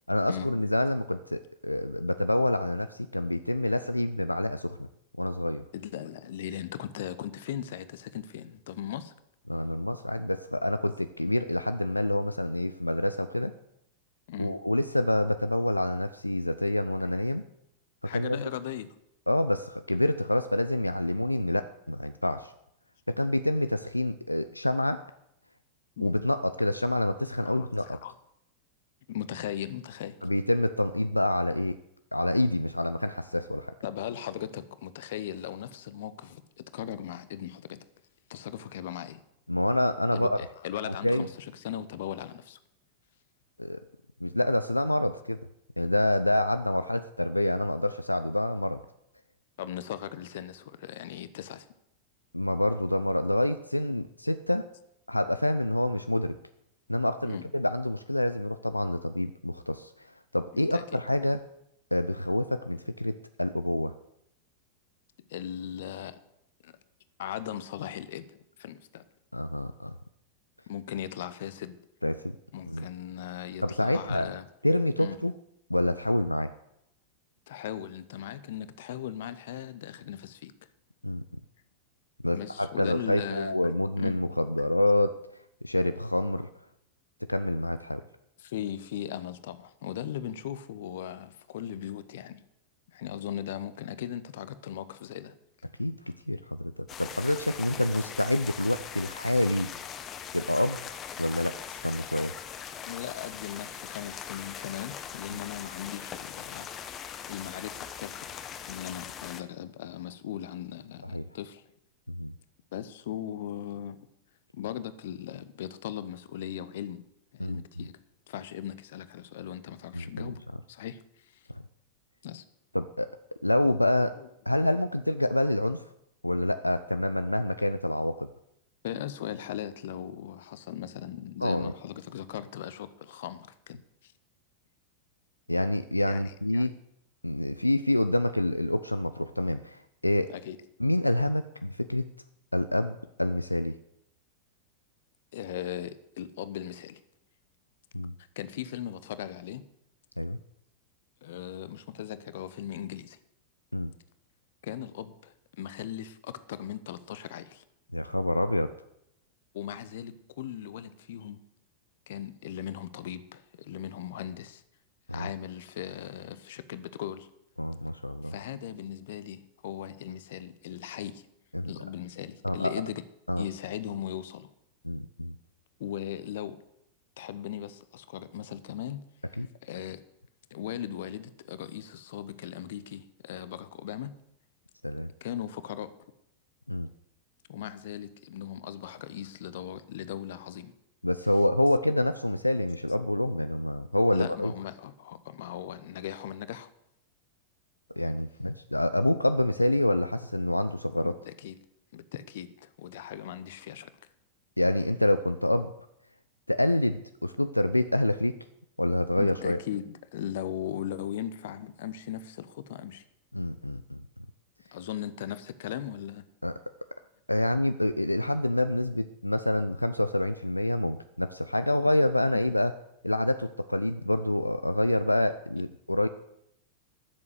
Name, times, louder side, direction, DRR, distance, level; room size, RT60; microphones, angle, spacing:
voice 1, 0.1-4.9 5.2-5.6 9.5-13.5 14.4-17.4 18.1-18.4 19.3-22.5 23.1-25.0 26.0-28.0 30.2-31.8 32.1-33.7 39.5-40.4 40.9-41.3 43.6-43.8 44.2-45.4 45.8-48.8 52.3-54.7 55.1-56.3 56.9-60.1 60.3-61.4 61.9-63.9 69.3-69.9 72.0-72.4 72.7-72.9 73.6-74.3 74.6-75.3 75.7-76.5 81.0-81.2 82.2-85.1 85.6-86.5 87.3-88.0 95.8-95.9 96.3-96.7 97.0-99.7 100.3-100.8 101.2-102.3 105.3-105.4 111.1-111.3 112.1-112.3 117.4-117.9 119.9-120.3 122.7-123.1 123.4-124.2 124.5-125.8 126.2-128.3 131.4-131.7 135.5-136.7 137.2-140.3 140.8-142.0 142.5-143.7 147.9-148.1 150.2-150.4 153.7-153.9 157.9-158.7 165.1-165.3 167.6-168.3 171.5-171.7 172.4-172.7 173.3-173.5 174.8-175.3 179.4-179.5 184.8-185.1 186.7-186.9 191.0-194.5 198.0-201.1 204.6-205.7 206.5-208.4 208.8-209.6 213.3-214.1 216.4-216.5 217.3-222.7 223.0-226.1, left 1 dB, 85° left, 11 dB, 0.4 m, -27 dB
voice 2, 5.7-9.1 14.3-14.5 18.0-18.9 26.0-26.1 27.4-28.1 29.1-30.2 33.8-36.4 36.7-37.8 38.3-39.2 40.1-42.6 49.6-51.7 57.2-57.4 60.5-60.8 65.3-66.2 66.6-66.7 67.2-69.0 70.7-71.8 72.5-74.5 75.0-75.2 77.5-80.5 82.3-84.4 88.4-92.4 92.9-95.3 102.8-106.7 107.3-108.4 108.7-111.6 112.7-114.0 114.5-117.0 117.3-117.9 118.3-120.4 120.7-121.3 122.2-122.4 124.2-124.3 128.8-134.1 136.1-136.7 140.3-140.6 145.3-147.0 148.4-149.6 151.2-153.2 154.6-157.6 159.5-161.4 162.1-164.6 165.1-167.3 168.2-171.2 171.7-173.0 173.4-174.5 175.8-176.6 177.2-179.0 179.6-180.0 180.5-184.1 185.2-185.9 187.5-190.7 194.1-196.7 201.0-201.5 201.9-203.9 209.2-213.0 214.7-216.2, left 11 dB, 55° left, 14 dB, 0.8 m, -38 dB
sound 1, 96.9-109.4, left 8 dB, 30° left, 1.0 m, -41 dB
13.0 x 7.3 x 7.9 m, 0.79 s
figure-of-eight pair, 90°, 0 cm